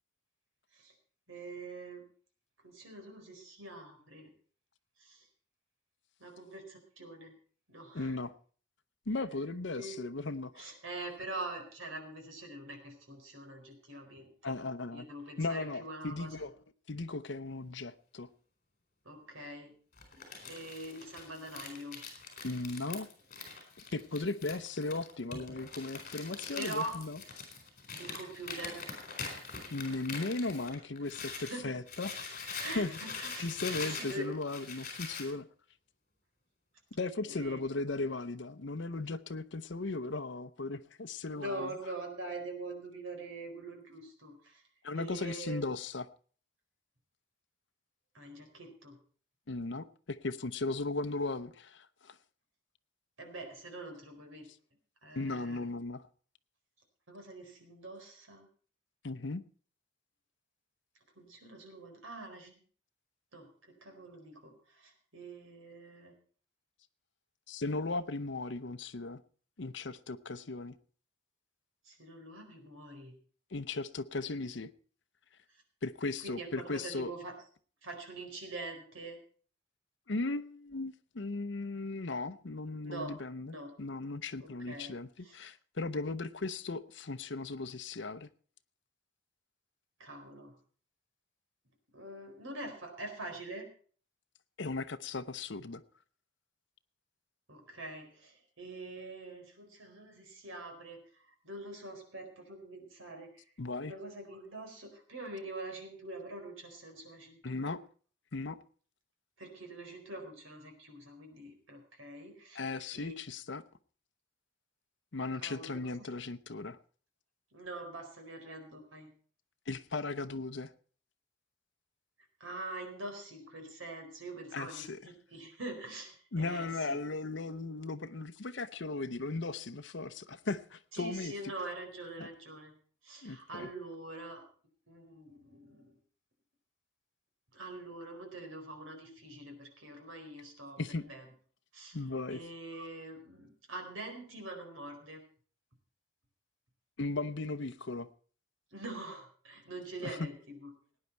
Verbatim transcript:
Eh, funziona solo se si apre la conversazione. No. No. Beh, potrebbe essere, però no. Eh, però, cioè, la conversazione non è che funziona Ah, oggettivamente. ah, ah, Io ah. devo No, no, pensare più no, a ti una cosa. dico, ti dico che è un oggetto. Ok. E il salvadanaio. No, che potrebbe essere ottima come, come affermazione, Però però no. il computer. Nemmeno, ma anche questa è perfetta. Giustamente, se non lo apri non funziona. Dai, forse te la Eh, potrei dare valida. Non è l'oggetto che pensavo io, però potrebbe essere No, valido. no, dai, devo indovinare quello giusto. È una cosa che si E... indossa. Ah, il giacchetto. No, e che funziona solo quando lo apri. E beh, se no non te lo puoi mettere. No, no, no, Eh, no. una cosa che si indossa Mhm. funziona solo quando... Ah, la... ci- No, che cavolo dico? E... Se non lo apri muori, considera. In certe occasioni. Se non lo apri muori. In certe occasioni sì. Per Quindi questo, è per qualcosa tipo questo... fa- faccio un incidente. Mm, mm, no, non, non No, dipende. no. No, non c'entrano Ok. gli incidenti. Però proprio per questo funziona solo se si apre. Cavolo. Eh, non è, fa- è facile? È una cazzata assurda. Ok. E funziona solo se si apre. Non lo so, aspetta, fammi pensare. Una Vai. cosa che indosso. Prima mi vedevo la cintura, però non c'ha senso la cintura. No, no. Perché la cintura funziona se è chiusa, quindi ok. Eh sì, ci E sta. Ma non c'entra cavolo, cosa... niente la cintura. No, basta, mi arrendo, vai. Il paracadute. Ah, indossi in quel senso, io Eh pensavo sì. di dirti. No, no, Eh no, sì, lo, lo, lo- come cacchio lo vedi? Lo indossi per forza. Te lo sì, sì, metti. no, hai ragione, hai Eh, ragione. ok. Allora, mm, allora, mo te ne devo fare una difficile perché ormai io sto perdendo. Vai. E... Ha denti ma non morde. Un bambino piccolo. No, non ce li hai denti, mo.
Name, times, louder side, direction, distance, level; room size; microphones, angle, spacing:
voice 1, 1.3-2.0 2.6-4.3 5.0-5.3 6.2-7.3 7.7-8.1 9.8-10.0 10.6-14.5 14.9-16.5 19.0-19.7 20.4-22.0 26.5-27.0 28.0-28.9 31.5-31.8 32.6-33.5 33.8-34.4 37.2-37.6 41.4-44.6 44.9-45.6 48.1-49.0 53.2-54.5 55.0-55.6 57.1-58.5 61.2-62.5 63.3-66.2 71.8-73.1 75.5-75.6 76.2-77.4 77.8-79.2 82.8-83.7 84.4-85.0 85.2-85.3 90.0-90.6 91.9-93.7 97.5-103.4 103.8-107.8 109.4-112.6 112.9-113.1 115.4-116.1 117.5-119.1 122.4-124.9 125.3-127.0 130.9-132.7 133.0-134.4 134.9-135.9 137.5-141.2 141.7-142.0 142.3-145.2 148.7-150.7, right 2 dB, 85° right, 4.4 m, -44 dB
voice 2, 7.9-8.3 9.1-10.7 14.4-15.1 15.4-16.5 16.9-18.3 22.4-23.1 23.9-27.2 29.7-32.4 32.7-32.9 33.4-35.5 36.9-41.7 44.8-46.1 49.5-52.2 55.1-56.0 59.0-59.4 67.5-69.2 69.6-70.8 73.5-74.7 75.8-77.1 80.1-88.3 94.6-95.8 103.6-103.9 107.4-107.8 108.3-108.6 112.5-113.6 115.1-116.8 119.7-120.7 124.5-125.0 126.3-131.3 132.2-132.3 133.2-133.7 140.8-141.0 141.9-142.4 147.0-148.1 150.0-150.3, left 3 dB, 60° left, 0.8 m, -37 dB
Crumpling crinkling, 20.0-31.5 31.9-35.3, left 5 dB, 40° left, 4.4 m, -43 dB
18.5 x 9.8 x 4.5 m
head